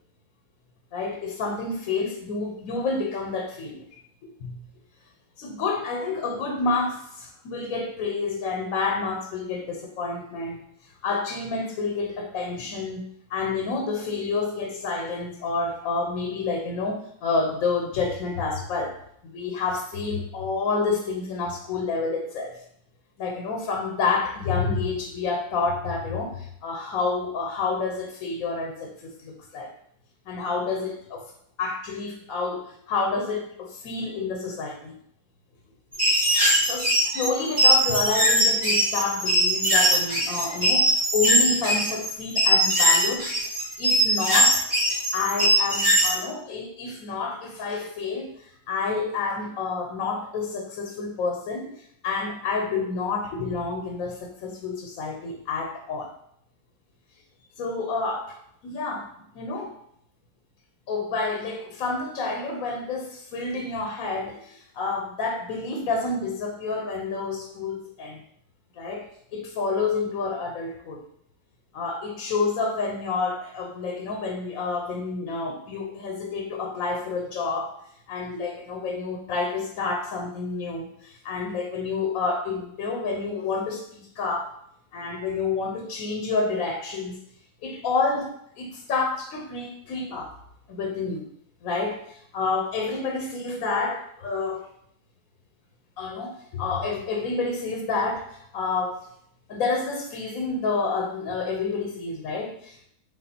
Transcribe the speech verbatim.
right? If something fails, you you will become that failure. So good, I think a good marks will get praised and bad marks will get disappointment. Achievements will get attention, and you know the failures get silence, or or maybe like you know uh, the judgment as well. We have seen all these things in our school level itself. Like you know, from that young age, we are taught that you know uh, how uh, how does it failure and success looks like, and how does it uh, actually how how does it feel in the society. So slowly, without realizing it, we start believing that um, uh, you know only if I succeed I'm valued. If not, I am uh, no. If, if not, if I fail, I am uh, not a successful person, and I do not belong in the successful society at all. So uh, yeah, you know oh, well, like from the childhood when it is filled in your head, uh, that belief doesn't disappear when those schools end, right? It follows into our adulthood. Uh, it shows up when you're uh, like you know when uh, when uh, you hesitate to apply for a job, and like you know when you try to start something new, and like when you uh, you you know when you want to speak up, and when you want to change your directions, it all it starts to creep, creep up within you, right? Uh, everybody says that uh, uh, no, uh, ev- everybody says that uh, there is this phrasing the uh, uh, everybody says, right?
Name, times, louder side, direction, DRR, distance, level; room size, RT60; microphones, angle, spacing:
voice 1, 0.9-4.0 4.4-4.6 5.4-10.6 11.0-13.0 13.3-19.0 19.2-22.6 23.2-29.7 30.3-31.3 31.6-34.9 36.0-40.9 41.1-43.3 43.8-44.7 45.1-48.3 48.7-51.7 52.0-56.1 57.6-58.4 58.6-59.1 59.3-59.7 60.9-68.2 68.8-71.0 71.7-77.7 78.1-84.5 84.9-87.2 87.6-88.3 88.6-90.3 90.7-91.2 91.6-94.7 96.0-99.1 99.5-102.9, left 4 dB, 80° left, 2 dB, 1.1 m, -29 dB
sound 1, 35.9-46.2, equal, 60° right, 2.1 m, -21 dB
3.4 x 2.3 x 4.2 m, 0.70 s
omnidirectional pair, 1.5 m